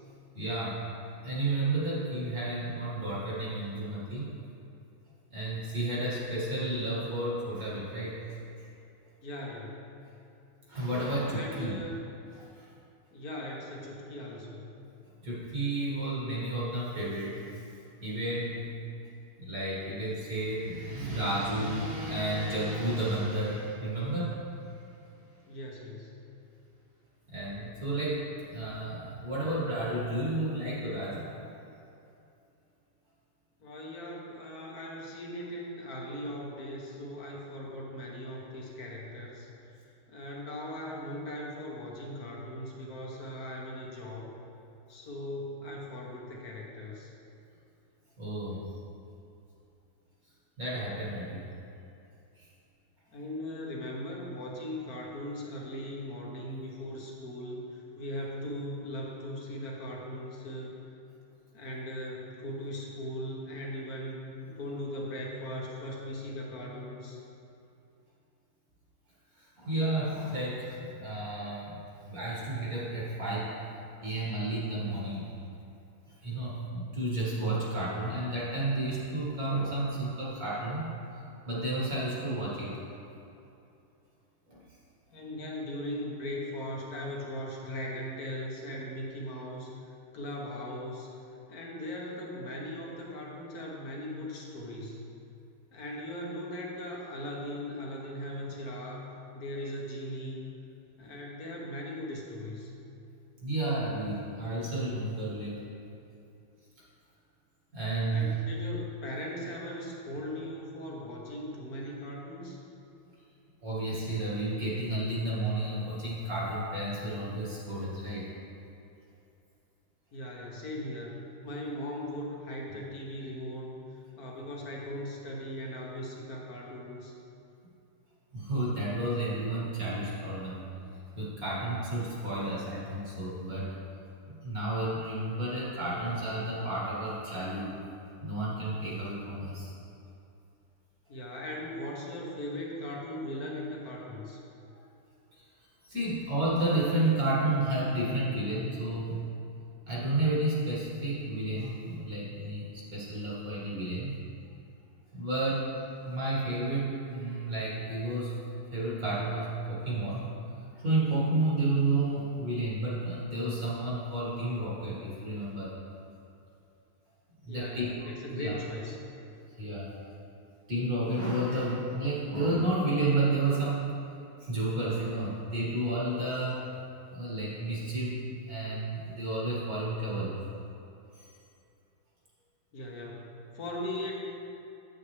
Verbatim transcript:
Yeah, and you remember the king had one daughter named Indumati, and she had a special love for Chota Bhim, right? Yeah, yeah. What about And Chutki? uh, yeah, it's a chutki also. Chutki was many of them favorite. Even like you can say Raju and Jaggu the Bandar. Remember? Yes, yes. And so like, uh, what about Raju? Do you like Raju? Uh, yeah, uh, I've seen it in early of days, so I forgot many of these characters. And now I have no time for watching cartoons because uh, I am in a job, so I forgot the characters. Oh, that happened maybe. And uh, remember watching cartoons early morning before school. We have to love to see the cartoons uh, and uh, go to school and even don't do the breakfast. First, we see the cartoons. Yeah, like uh, I used to get up at five a m early in the morning, you know, to just watch cartoon. And that time they used to come some simple cartoon, but then also I used to watch it. And then during breakfast, I was watched Dragon Tales and Mickey Mouse, Clubhouse, and there the many of the cartoons have many good stories. And you know that the Aladdin, Aladdin have a chirag, there is a genie, and they have many good stories. Yeah, we, I also remember like, and And did your parents ever scold you for watching too many cartoons? obviously Ravi, getting early in the morning and watching cartoon, parents will always scold us, right? Yeah, yeah, same here. My mom would hide the T V remote uh, because I don't study and always see the cartoons. Oh, that was everyone's childish problem. The cartoon should spoil us, I think so. But now remember that cartoons are the part of our childhood. No one can take away from us. Yeah, and what's your favorite cartoon villain in the cartoons? See, all the different cartoons have different villains, so I don't have any specific villain, like any special love for any villain. But my favorite, mm, like Ego's favorite cartoon was Pokemon. So in Pokemon there was no villain, but uh, there was someone called Team Rocket, if you remember. The Yeah, team, yeah, it's a great yeah, choice. yeah. Team Rocket was the like they were not villain, but they were some jokers. You know, they do all the uh, like mischief, and they always fall in trouble. Yeah, yeah. For me,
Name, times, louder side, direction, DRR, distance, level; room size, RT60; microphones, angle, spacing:
voice 1, 0.3-0.9 1.2-4.3 5.3-8.3 8.6-8.7 10.7-11.7 12.3-12.7 15.2-17.4 18.0-18.8 19.4-24.3 27.3-28.2 28.5-31.3 48.2-48.6 50.6-51.4 52.4-52.5 69.3-71.8 72.0-73.5 74.0-75.3 76.2-80.8 81.4-82.7 84.5-84.6 103.4-105.6 107.7-108.3 113.6-118.3 128.3-130.6 131.2-133.7 134.3-137.7 138.2-139.7 144.7-144.8 145.4-145.5 145.8-149.2 149.9-154.2 155.1-155.7 156.0-158.3 158.7-160.3 160.7-165.7 167.4-167.9 168.3-168.6 169.6-169.9 170.7-173.9 174.4-176.7 177.1-180.3 181.1-181.3, right 2 dB, 45° right, -7 dB, 2.2 m, -31 dB
voice 2, 9.2-9.8 11.3-12.0 13.1-14.7 25.5-26.3 33.6-39.8 40.1-44.3 44.9-47.1 53.1-60.7 61.5-67.2 85.1-91.1 91.5-95.0 95.7-99.1 99.3-100.4 101.0-102.7 108.1-112.6 120.1-127.1 141.1-144.4 167.5-169.0 182.7-184.1, left 1 dB, 50° left, -2 dB, 1.3 m, -39 dB
8.6 x 8.1 x 3.3 m, 2.7 s
omnidirectional pair, 2.3 m